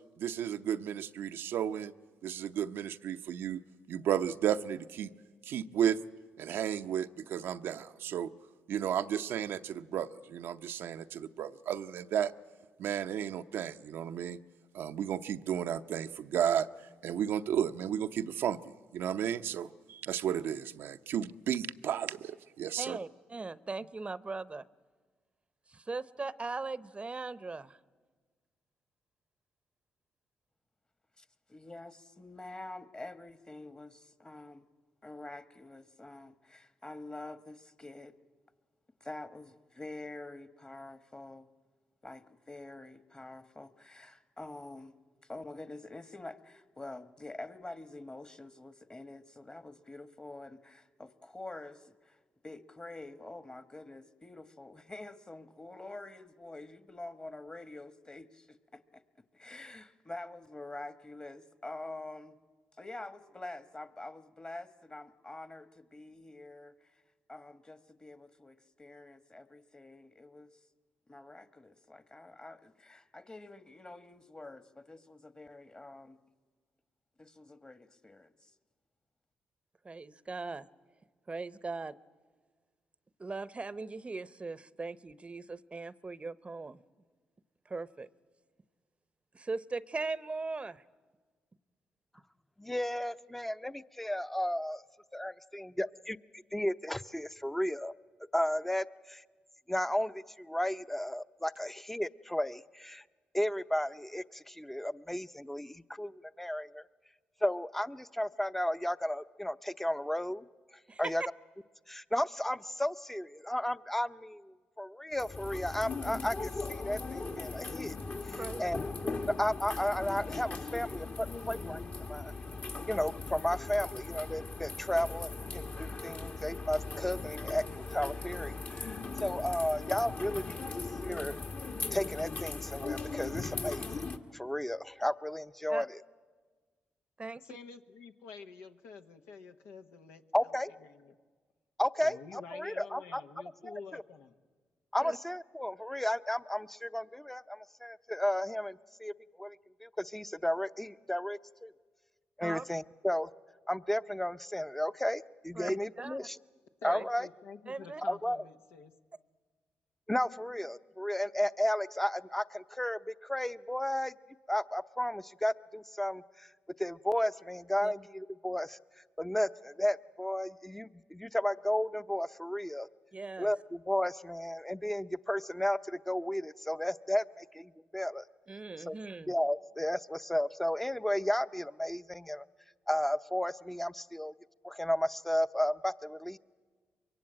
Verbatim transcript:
This is a good ministry to sow in. This is a good ministry for you, you brothers definitely to keep keep with and hang with, because I'm down. So, you know, I'm just saying that to the brothers. You know, I'm just saying that to the brothers. Other than that, man, it ain't no thing. You know what I mean? Um, we're going to keep doing our thing for God, and we're going to do it, man. We're going to keep it funky. You know what I mean? So that's what it is, man. Q B positive. Yes, sir. Amen. Thank you, my brother. Sister Alexandra. Yes, ma'am. Everything was um, miraculous. Um, I love the skit. That was very powerful, like very powerful. Um, oh my goodness. And it seemed like, well, yeah, everybody's emotions was in it. So that was beautiful. And of course, Big Crave. Oh my goodness. Beautiful, handsome, glorious boys. You belong on a radio station. That was miraculous. Um, yeah, I was blessed. I, I was blessed, and I'm honored to be here, um, just to be able to experience everything. It was miraculous. Like I, I, I can't even, you know, use words. But this was a very, um, this was a great experience. Praise God. Praise God. Loved having you here, sis. Thank you, Jesus, and for your poem. Perfect. Sister Kay Moore. Yes, man. Let me tell uh, Sister Ernestine, you, you did that, sis, for real. Uh, that not only did you write uh, like a hit play, everybody executed amazingly, including the narrator. So I'm just trying to find out, are y'all gonna, you know, take it on the road? Are y'all gonna? No, I'm I'm so serious. I, I'm I mean, for real, for real. I'm I, I can see that thing being a hit. And I, I, I have a family of playwrights of mine, you know, from my family, you know, that, that travel and, and do things. They, my cousin even acted with Tyler Perry. So uh, y'all really need to consider taking that thing somewhere, because it's amazing, for real. I really enjoyed it. Thanks. Send this replay to your cousin. Tell your cousin. Let okay. Okay. So I'm for real. I'm, I'm, I'm going to send it to him. I'm going to send it to him, for real. I, I'm, I'm sure going to do that. I'm going to send it to uh, him and see if he, what he can do, because he's a direct, he directs too and everything. So I'm definitely going to send it. Okay? You gave me permission. All right. Thank you for the compliment, sis. No, for real. For real. And, and Alex, I, I concur. Big Crave, boy, you, I, I promise you got to do something with that voice, man. God ain't give you the voice for nothing. That, boy, you you talk about golden voice, for real. Yeah. Love your voice, man. And then your personality to go with it. So that's that make it even better. Mm-hmm. So, yeah, that's what's up. So anyway, y'all did amazing. And uh, for us, me, I'm still working on my stuff. Uh, I'm about to release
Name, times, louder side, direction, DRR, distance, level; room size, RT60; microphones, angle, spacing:
voice 1, 0.2-1.9 2.2-3.6 3.9-5.1 5.4-6.0 6.4-8.3 8.7-12.3 12.8-14.4 14.7-16.7 17.0-23.0, right 9 dB, 75° right, 8 dB, 0.7 m, -33 dB
voice 2, 22.8-24.6 25.7-27.8 79.8-80.7 81.3-81.9 83.2-86.8 87.7-88.1 89.3-90.8 110.9-111.1 118.4-118.6 135.7-135.9 137.2-137.6 145.0-145.2 152.4-152.6 155.6-156.3 156.9-157.0 157.7-158.0 167.8-167.9 173.1-173.5 178.5-179.3, right 3 dB, 30° right, 17 dB, 0.8 m, -39 dB
voice 3, 31.2-34.7 35.0-38.2 39.0-41.5 42.0-45.0 45.2-59.0 59.3-62.4 62.8-67.0 67.3-70.5 71.1-76.2 77.2-78.5, left 2 dB, 25° left, 11 dB, 1.4 m, -47 dB
voice 4, 92.6-94.8 95.1-97.9 98.3-99.2 99.7-103.0 103.3-106.9 107.4-110.5 111.0-111.2 111.9-118.0 118.2-118.8 119.0-121.8 122.1-122.3 122.9-130.6 131.0-131.4 131.9-133.8 134.3-136.0 140.3-140.7 141.8-143.2 143.6-144.0 144.9-149.6 149.8-151.7 152.4-153.3 153.7-156.4 156.8-157.3 158.0-158.4 160.1-164.1 164.5-166.5 166.8-168.8 169.2-172.9 173.4-178.2 178.9-179.0 179.3-182.5 182.9-184.3 184.6-186.4, left 1 dB, 5° left, 13 dB, 0.7 m, -33 dB
sound 1, 115.2-134.2, left 3 dB, 45° left, 1.7 m, -39 dB
voice 5, 137.3-141.2 142.0-144.4 156.8-158.9, left 5 dB, 80° left, 6 dB, 1.1 m, -50 dB
23.5 x 22.5 x 8.8 m, 1.5 s
supercardioid pair, 50°, 4 cm